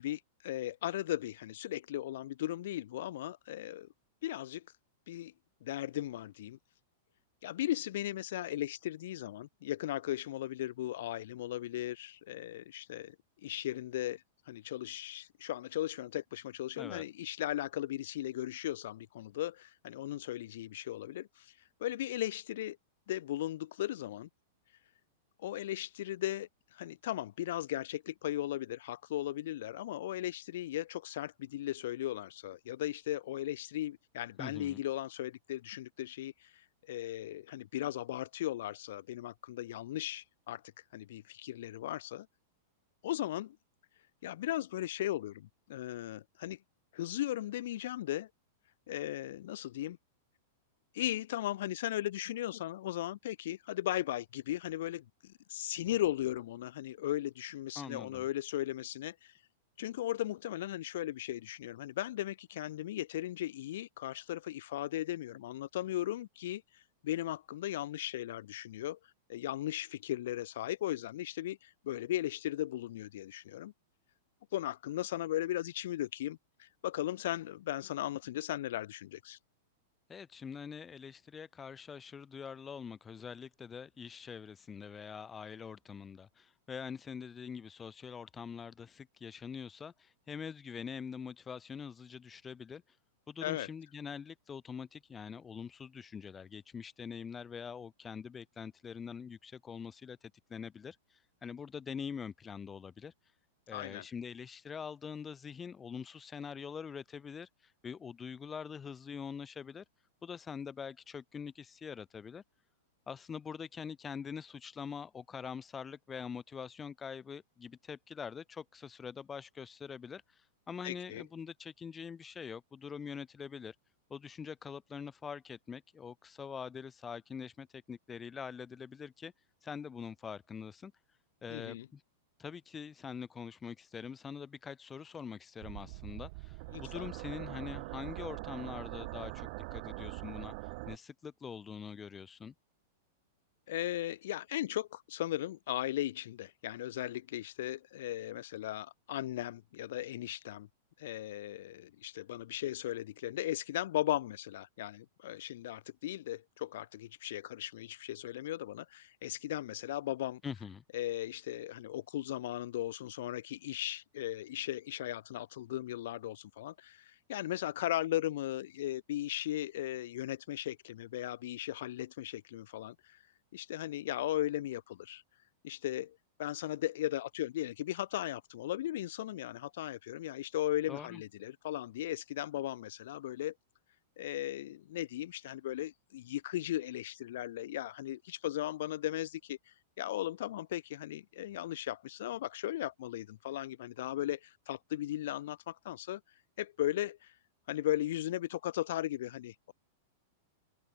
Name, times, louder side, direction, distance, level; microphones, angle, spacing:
voice 1, 0.0-3.9 4.2-4.6 5.1-5.3 5.6-6.6 7.4-13.1 13.4-22.8 23.1-24.3 25.4-40.6 40.9-42.3 43.0-43.6 44.2-46.6 46.9-48.3 48.9-50.0 50.9-59.3 59.8-69.0 69.3-73.7 74.5-79.4 93.4-93.7 103.7-104.0 120.8-121.2 131.5-131.9 136.7-137.1 143.7-150.7 151.0-160.4 160.9-173.2 173.5-175.2 175.6-183.5 184.2-196.2 196.6-197.3 197.7-199.7, left 13 dB, 70° left, 1.4 m, -37 dB
voice 2, 34.4-34.8 57.8-58.3 80.1-92.8 93.3-101.0 101.4-103.1 103.7-109.8 110.2-112.4 113.1-120.2 120.7-123.7 124.1-129.3 129.6-130.9 131.4-132.0 132.4-140.5 140.9-142.5 160.4-160.8 180.9-181.2, left 6 dB, 15° left, 4.4 m, -44 dB
sound 1, 135.6-141.0, right 26 dB, 50° right, 0.6 m, -43 dB
hypercardioid pair, 135°, 0 cm